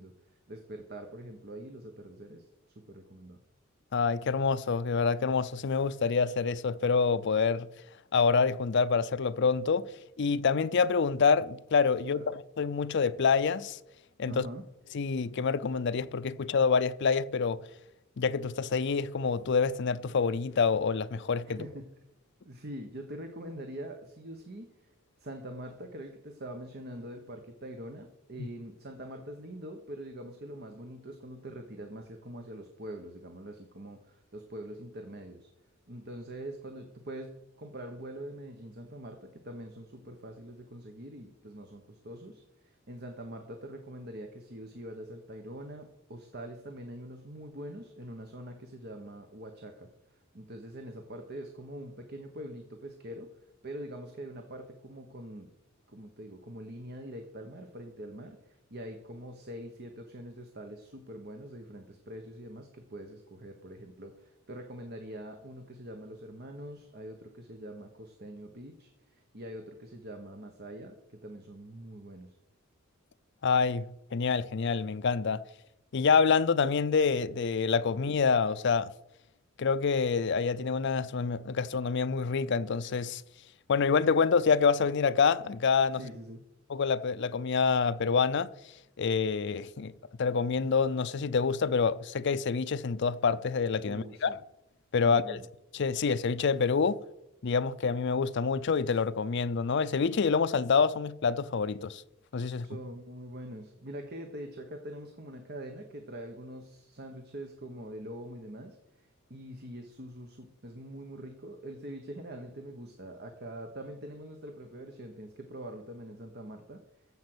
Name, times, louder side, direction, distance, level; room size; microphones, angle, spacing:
voice 1, 0.0-2.5 2.7-3.4 12.1-12.3 14.3-14.6 21.5-21.8 22.4-24.7 25.2-35.5 35.9-53.3 53.6-55.5 55.9-72.3 85.9-86.4 93.8-94.4 95.0-95.5 102.6-116.8, right 1 dB, 50° right, 1.3 m, -44 dB
voice 2, 3.9-7.7 8.1-9.9 10.2-13.8 14.2-14.4 14.9-17.6 18.2-21.6 28.4-28.5 73.4-73.8 74.1-75.4 75.9-78.9 79.6-83.2 83.7-86.0 86.7-88.5 89.0-89.9 90.2-94.3 94.9-95.4 95.8-97.0 97.4-102.0 102.3-102.7, left 5 dB, 60° left, 0.5 m, -27 dB
14.0 x 5.3 x 7.9 m
head